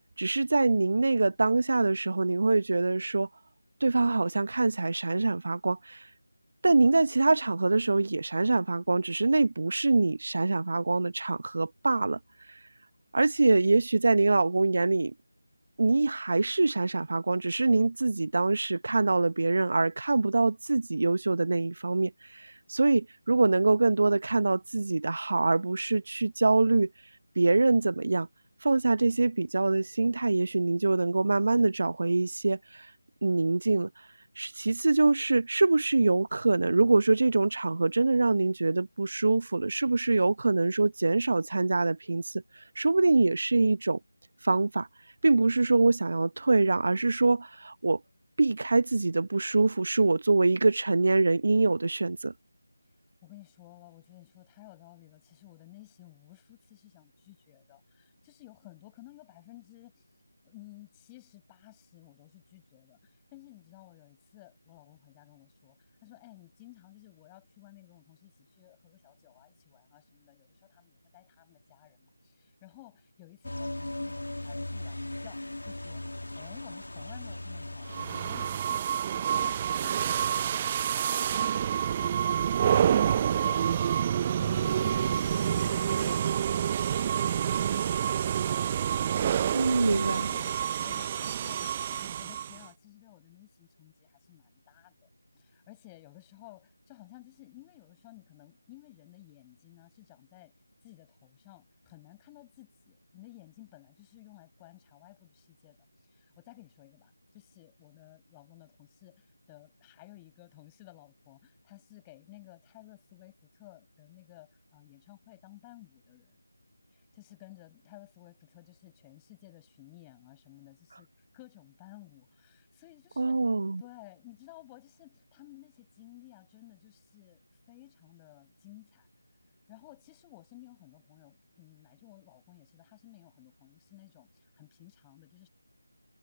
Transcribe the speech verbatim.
只是在您那个当下的时候，您会觉得说，对方好像看起来闪闪发光，但您在其他场合的时候也闪闪发光，只是那不是你闪闪发光的场合罢了。而且也许在您老公眼里，你还是闪闪发光，只是您自己当时看到了别人，而看不到自己优秀的那一方面。所以如果能够更多的看到自己的好，而不是去焦虑别人怎么样，放下这些比较的心态，也许您就能够慢慢的找回一些宁静了。其次就是是不是有可能，如果说这种场合真的让您觉得不舒服了，是不是有可能说减少参加的频次，说不定也是一种方法。并不是说我想要退让，而是说我避开自己的不舒服，是我作为一个成年人应有的选择。我跟你说了，我觉得你说的太有道理了。其实我的内心无数次是想拒绝的，就是有很多，可能有百分之嗯七十八十我都是拒绝的。但是你知道，我有一次我老公回家跟我说，他说：“哎，你经常就是我要去外面跟我同事一起去喝个小酒啊，一起玩啊什么的，有的时候他们也会带他们的家人嘛。”然后有一次他的同事就给他开了一个玩笑，就说：“哎，我们从来没有看过你的老冲击还是蛮大的。而且有的时候就好像就是因为有的时候你可能因为人的眼睛啊是长在自己的头上，很难看到自己，你的眼睛本来就是用来观察外部的世界的。我再跟你说一个吧，就是我的老公的同事的还有一个同事的老婆，她是给那个泰勒斯威夫特的那个呃演唱会当伴舞的人，就是跟着泰勒斯威夫特就是全世界的巡演啊什么的，就是各种伴舞。所以就是、oh. 对，你知道不，就是他们那些经历啊真的就是非常的精彩。然后其实我身边有很多朋友，嗯，乃至我老公也是的，他身边有很多朋友是那种很平常的，就是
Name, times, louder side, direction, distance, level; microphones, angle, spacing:
voice 1, 0.2-3.3 3.8-6.1 6.6-12.2 12.5-12.6 13.1-15.1 15.8-26.9 27.4-28.3 28.6-32.9 33.2-33.9 34.4-44.0 44.4-44.9 45.2-48.0 48.4-52.3 89.5-90.3 123.2-123.8, right 3 dB, 55° right, 0.9 m, -24 dB
voice 2, 53.2-60.1 60.4-95.1 95.3-100.5 100.8-116.4 116.9-121.1 121.3-127.4 127.7-129.1 129.7-135.5, left 20 dB, 10° left, 7.1 m, -55 dB
sound 1, 73.4-78.5, left 1 dB, 80° left, 1.2 m, -38 dB
sound 2, 77.9-92.7, right 9 dB, 20° right, 0.4 m, -28 dB
figure-of-eight pair, 165°, 0 cm